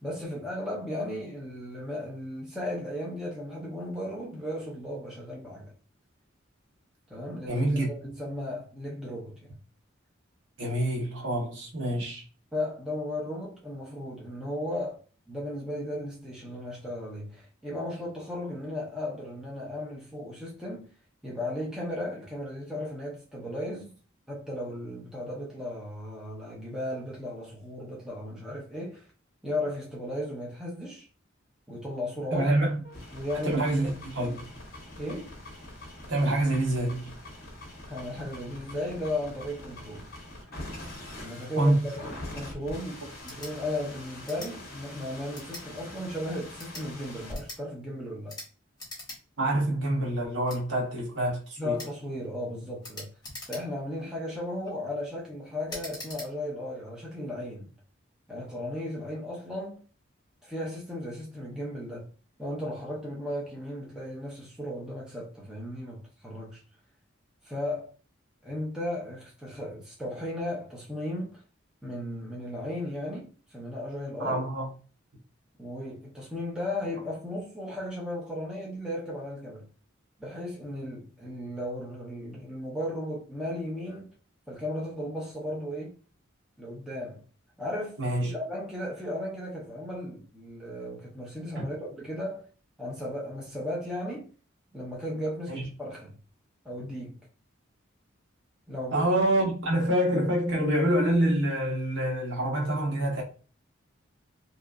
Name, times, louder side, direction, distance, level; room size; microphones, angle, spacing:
voice 1, 0.0-5.7 7.1-9.5 11.9-12.0 12.5-15.0 15.3-20.9 21.2-23.9 24.3-29.0 29.4-31.1 31.7-32.5 33.1-33.9 35.0-35.3 37.9-40.0 41.2-48.3 51.6-53.1 53.5-57.7 58.3-59.8 60.4-62.1 62.4-66.6 67.4-67.9 68.4-71.4 71.8-74.4 75.6-79.7 80.2-84.1 84.5-86.0 86.6-87.2 87.6-92.5 92.8-94.3 94.7-96.2 96.6-97.3 98.7-99.1, left 1 dB, 5° right, 0.7 m, -35 dB
voice 2, 7.5-7.9 10.6-12.2 32.3-32.8 33.4-33.9 34.2-34.5 36.1-37.1 41.6-41.9 49.4-51.8 74.2-74.7 88.0-88.3 91.6-91.7 95.5-95.6 98.9-103.2, right 1 dB, 65° right, 0.9 m, -26 dB
sound 1, 32.8-47.4, left 1 dB, 50° left, 0.8 m, -44 dB
sound 2, 43.2-43.5 44.2-44.5 45.3-45.7 46.5-46.9 47.3-47.6 48.3-48.5 48.8-49.2 49.5-49.6 50.5-50.6 51.8-51.9 52.8-53.9 54.4-54.7 55.7-56.3, left 2 dB, 20° left, 0.9 m, -42 dB
2.9 x 2.4 x 2.3 m
head